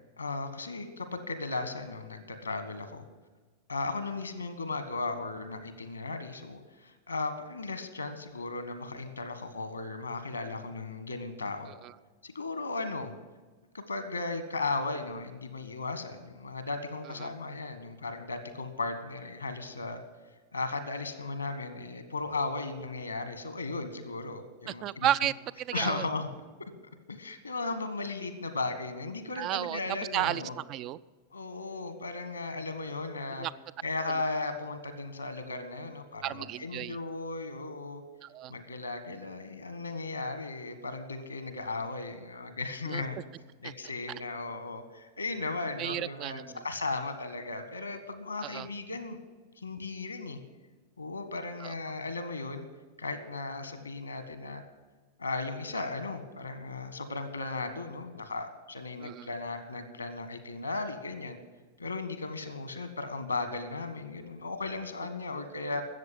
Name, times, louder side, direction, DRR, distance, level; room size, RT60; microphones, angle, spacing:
voice 1, 0.2-3.0 3.7-11.7 12.2-13.1 13.7-20.0 20.5-25.1 25.7-26.3 26.6-26.7 27.1-30.5 31.3-33.5 33.8-38.0 38.5-43.2 43.6-49.2 49.6-50.4 51.0-52.7 53.0-54.6 55.2-61.4 61.8-65.8, left 3 dB, 80° left, 10 dB, 1.5 m, -36 dB
voice 2, 24.7-26.1 29.4-29.8 30.1-31.0 33.4-33.5 36.2-37.0 38.2-38.5 42.9-43.0 43.6-43.7 45.8-46.6 48.4-48.7 51.6-51.7 59.0-59.3, right 12 dB, 35° right, 16 dB, 0.4 m, -33 dB
13.5 x 8.0 x 9.7 m, 1.3 s
figure-of-eight pair, 90°, 0 cm